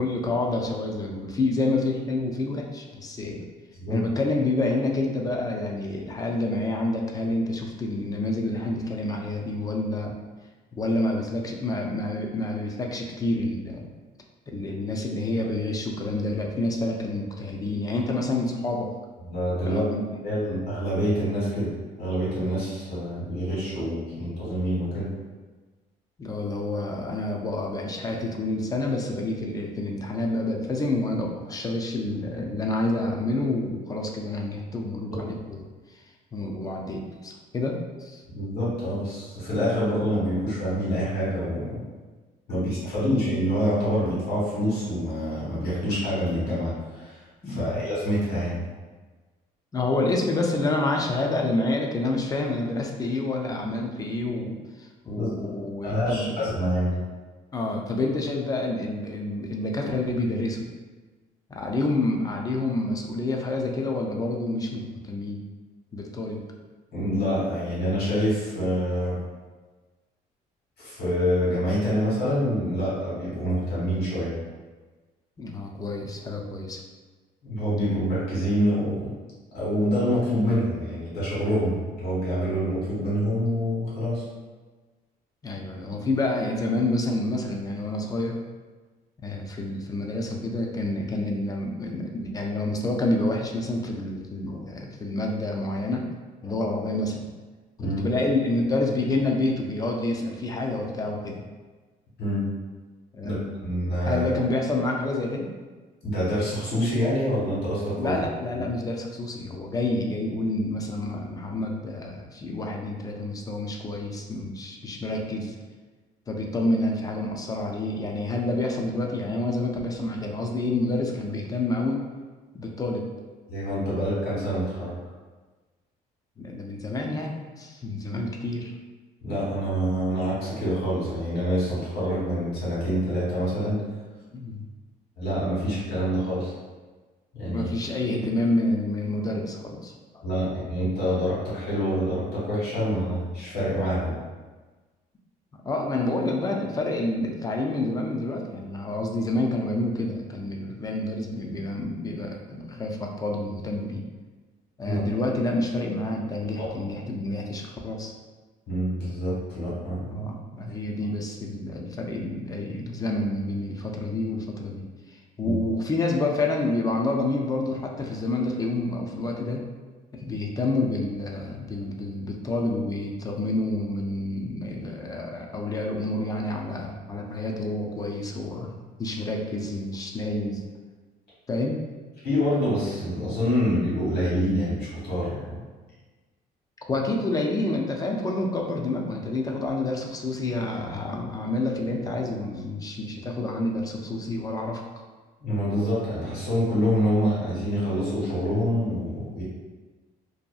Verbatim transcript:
كل قاعدة شواذ، وفي زي ما في حلو وفي وحش بس. أنا إمم. باتكلم بما إنك أنت بقى يعني الحياة الجامعية عندك، هل أنت شُفت النماذج اللي إحنا بنتكلم عليها دي والّا والّا ما قابلتلكش ما ما ما قابلتلكش كتير ال ال الناس اللي هي بيغشوا والكلام ده؟ لأ في ناس فعلًا كانوا مجتهدين، يعني أنت مثلًا صحابك ده دلوقتي كانوا حاليًا أغلبية الناس كده، أغلبية الناس بيغشوا ومش منتظمين وكده. آه، اللي هو أنا ب باعيش حياتي طول السنة بس باجي في ال في الامتحانات بقى بالتزم وأنا باخش أغش ال اللي أنا عايز أعمله وخلاص كده أنا نجحت ومبروك عليكم و وعديت، صح كده؟ بالضبط آه، بس في الآخر برضه ما بيبقوش فاهمين أي حاجة وما بيستفادوش، يعني اللي هو يعتبر بيدفعوا فلوس وما ما بياخدوش حاجة من الجامعة، إمم. فإيه لازمتها يعني؟ آه، هو الاسم بس اللي أنا معايا شهادة جامعية، لكن أنا مش فاهم أنا درست إيه ولا عملت إيه و بالضبط، و ما لهاش وطب لازمة يعني. آه، طب أنت شايف بقى ال ال ال الدكاترة اللي بيدرسوا عليهم عليهم مسؤولية في حاجة زي كده والّا برضه مش مهتمين بالطالب؟ لأ، يعني أنا شايف آه، في جامعتي أنا مثلًا لأ، بيبقوا مهتمين شوية، آه كويس، حاجة كويسة. اللي هو بيبقوا مركّزين و أو ده المطلوب منهم، يعني ده شغلهم، اللي هو بيعملوا المطلوب منهم وخلاص. أيوه، أيوه. هو في بقى زمان مثلًا مثلًا يعني وأنا صغير آآ في ال في المدرسة وكده كان كان ال ال يعني لو مستواك كان بيبقى وِحِش مثلًا في ال في ال في المادة معيّنة، اللغة العربية مثلًا، كنت إمم، بالاقي ال المدرس بييجي لنا البيت وبيقعد يسأل فيه حاجة وبتاع وكده. إمم، ده آآ كان هل ده كان بيحصل معاك حاجة زي كده؟ ده درس خصوصي يعني والّا أنت قصدك هو لا، لأ، لا، لأ، مش درس خصوصي، هو جاي جاي يقول مثلًا م محمد آه، في واحد، اتنين، تلاتة مستواه مش كويس، مش مش مركّز، فبيطمن هل في حاجة مأثّرة عليه، يعني هل ده بيحصل دلوقتي؟ يعني هو زمان كان بيحصل معايا كده، قصدي إيه المدرس كان بيهتم أوي بالطالب. ليه هو أنت بقى لك كام سنة متخرّج؟ ده ده من زمان يعني، من زمان كتير. لأ، أنا أنا عكس كده خالص، يعني أنا لسه متخرّج من سنتين تلاتة مثلًا، إمم. لأ ما فيش الكلام ده خالص، ما يعني فيش أي اهتمام من من المدرس خالص. لأ، يعني أنت درجتك حلوة والّا درجتك وحشة ما مش فارق معاهم. آه، ما أنا باقول لك بقى الفرق ال التعليم من زمان من دلوقتي، يعني أنا قصدي زمان كانوا بيعملوا كده، كان بيبقى تلاقي المدرس بي بيبقى بيبقى خايف على الطالب ومهتم بيه. آآ إمم، دلوقتي لأ، مش فارق معاه، أنت نجحت، آه، نجحت ما نجحتش خلاص. إمم، بالضبط، لأ، آه، هي دي بس ال الفرق ال الزمن ما بين الفترة دي والفترة دي. إمم، و وفي ناس بقى فعلًا بيبقى عندها ضمير برضه حتى في الزمان ده تلاقيهم أو في الوقت ده بيهتموا بال بال بال بالطالب وبيطمنوا من آآ أولياء الأمور يعني على على حياته، هو كويس، هو مش مركّز، مش نايم، فاهم؟ في برضه بس أظن بيبقوا قليلين يعني مش كتار يعني. هو أكيد قليلين، ما أنت فاهم كله مكبّر دماغه، أنت ليه تاخد عني درس خصوصي ه ه هاعمل لك اللي أنت عايزه، مش مش هتاخد عني درس خصوصي ولا أعرفك. ما بالضبط، أنا باحسّهم كلّهم إن هُم عايزين يخلّصوا شغلهم و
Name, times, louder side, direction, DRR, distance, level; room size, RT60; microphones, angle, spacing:
voice 1, 0.0-3.4 3.9-10.1 10.7-13.8 14.5-18.9 19.6-20.0 26.2-36.0 36.3-38.2 42.6-42.7 47.4-47.8 49.7-56.4 57.5-60.7 61.5-65.4 65.9-66.4 75.4-76.8 85.4-88.4 89.2-96.0 96.4-97.3 98.0-101.4 103.1-103.3 104.1-105.5 108.0-115.5 116.3-122.0 122.5-123.1 126.4-128.7 134.3-134.7 137.4-140.2 145.6-154.0 154.8-158.1 160.1-169.6 170.1-180.6 181.5-181.8 186.8-194.8, left 2 dB, 20° left, 1 dB, 0.4 m, -28 dB
voice 2, 19.2-19.8 20.2-21.7 22.0-25.1 38.3-41.8 42.5-47.2 47.5-48.6 55.1-55.3 55.8-57.0 66.9-69.2 70.8-74.3 77.4-79.1 79.5-84.2 97.8-98.0 102.2-102.5 103.2-104.3 106.0-108.2 108.5-108.6 123.5-125.0 129.2-133.8 135.2-136.5 137.3-137.6 140.2-144.2 154.8-155.0 156.6-156.7 158.7-160.3 165.4-165.5 182.2-185.6 195.4-199.4, equal, 75° left, -8 dB, 1.3 m, -26 dB
2.7 x 2.3 x 2.3 m, 1.3 s
cardioid pair, 110°, 17 cm